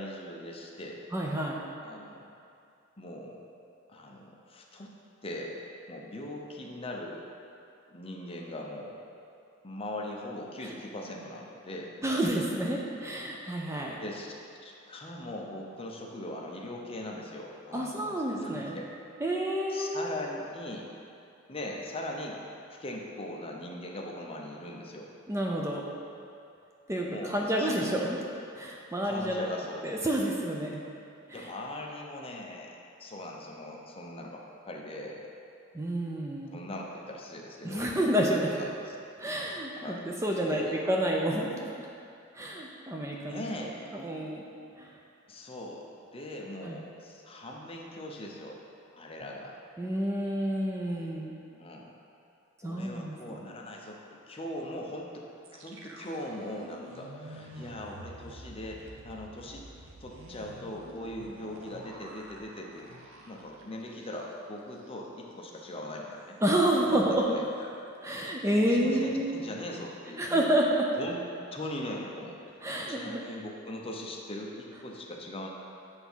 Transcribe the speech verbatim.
じめでして、はいはい。あの、もう、あの、太って、もう病気になる人間がもう、周りほぼきゅうじゅうきゅうパーセントなので。そうですね。はいはい。で、しかも僕の職業は、あの、医療系なんですよ。あ、あの、そうなんですね。なので、さええ。らに、ね、さらに不健康な人間が僕の周りにいるんですよ。なるほど。っていうか、もう患者がでしょ？周りじゃなく患者がそう。て、そうですよね。いや、周りもね、そうなんですよ。もうそんなのばっかりで。うーん。そんなのって言ったら失礼ですけど、大丈夫です。そうなんです。だっはい。てそうじゃないといでかないもん。アメリカの人。ねえ。うん。そう。で、はい。もう、反面教師ですよ、あれらが。うーん。うん。そう俺はこうはなんですね。ならないぞって、今日もほんとほんと今日もなんか、いや、俺年で、あの、年取っちゃうと、こういう病気が出て出て出てって、なんか年齢聞いたら、僕といっこしか違わないみたいなね。なんだよ俺みたいな。全然ええ。年じゃねえぞっていう、ほんとにね、もう、ちなみに僕の年知ってる？いっこしか違わ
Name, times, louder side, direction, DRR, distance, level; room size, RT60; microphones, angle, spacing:
voice 1, 0.0-1.0 1.8-2.2 3.0-3.4 3.9-4.9 5.2-5.6 5.9-7.2 7.9-9.0 9.6-12.0 14.0-18.9 19.7-20.9 21.5-22.4 22.7-25.1 26.9-28.1 29.0-29.9 31.3-35.3 36.5-37.9 38.4-39.0 39.8-40.0 40.5-40.8 43.3-43.9 45.3-48.6 48.9-49.6 51.5-51.9 52.6-59.7 60.0-62.9 63.3-66.4 66.8-67.7 68.6-70.5 70.9-71.3 71.5-72.4 72.9-75.5, left 1 dB, 30° left, -1 dB, 0.7 m, -40 dB
voice 2, 1.1-1.6 12.0-14.0 17.7-18.8 19.2-20.2 25.3-25.9 26.9-28.2 28.5-29.5 29.8-30.8 31.4-31.5 35.7-36.6 37.6-38.5 39.2-41.5 41.8-41.9 42.3-44.4 44.8-44.9 46.6-46.8 49.8-51.3 52.6-53.5 66.4-67.2 68.0-69.3 70.2-70.8 72.6-73.2, right 1 dB, 15° right, -1 dB, 0.5 m, -29 dB
sound 1, 55.4-64.5 64.8-64.9 65.3-65.7, right 1 dB, 70° right, 0.7 m, -48 dB
8.2 x 3.5 x 5.6 m, 2.6 s
head